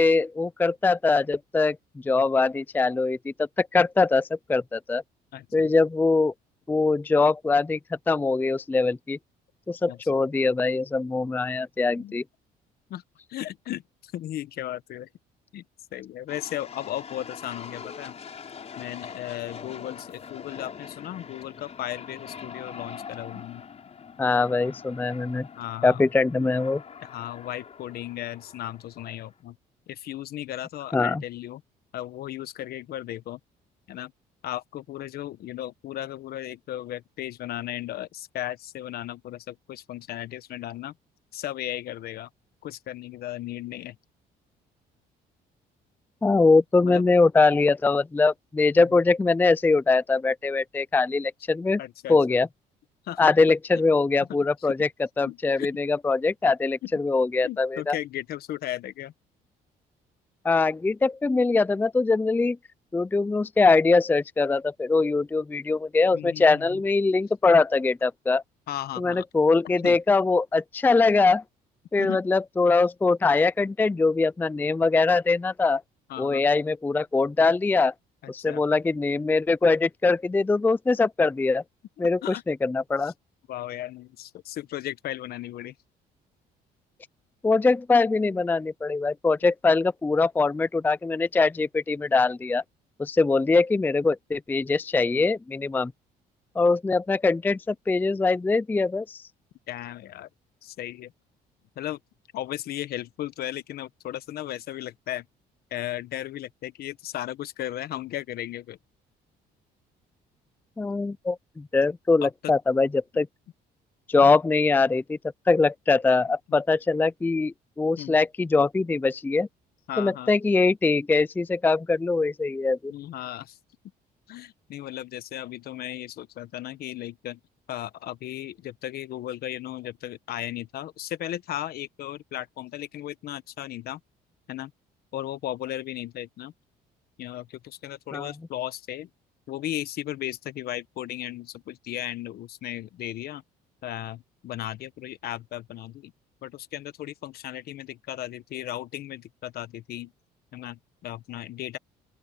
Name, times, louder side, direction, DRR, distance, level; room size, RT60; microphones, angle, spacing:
voice 1, 0.0-1.8 2.0-5.0 5.5-6.3 6.7-7.8 8.1-9.2 9.7-12.2 24.2-25.5 25.8-26.8 30.9-31.2 46.2-51.8 52.1-52.5 53.2-54.9 55.2-58.0 60.4-62.6 62.9-68.4 69.0-71.4 71.9-75.8 76.2-77.9 78.3-81.6 82.0-83.1 87.4-92.6 93.0-95.9 96.6-99.2 110.8-113.3 114.1-115.2 115.5-119.5 120.0-122.9 138.1-138.3, left 3 dB, 10° left, 0.4 m, -22 dB
voice 2, 13.3-15.1 15.5-15.6 15.9-18.2 18.8-23.6 25.6-26.1 27.0-29.6 29.9-31.6 31.9-33.4 33.9-34.1 34.4-40.9 41.3-42.3 42.6-44.0 46.8-47.0 48.7-48.9 51.8-52.2 53.0-53.3 54.6-54.7 55.3-55.7 57.4-59.1 66.1-66.8 68.7-69.2 69.6-70.0 72.0-72.2 76.1-76.5 78.2-78.6 82.2-82.4 83.0-83.1 83.5-85.7 99.7-100.3 100.6-101.1 101.8-102.0 102.3-105.3 105.7-108.8 112.2-112.3 114.2-114.3 116.5-116.6 118.0-118.1 119.9-120.3 122.9-123.6 124.3-127.4 127.7-134.0 134.5-134.7 135.1-136.5 137.2-139.1 139.5-143.4 143.8-146.1 146.4-150.1 150.5-151.8, left 13 dB, 65° left, 1.2 m, -35 dB
sound 1, 16.3-29.4, left 7 dB, 40° left, 4.8 m, -43 dB
open air
cardioid pair, 110°, 17 cm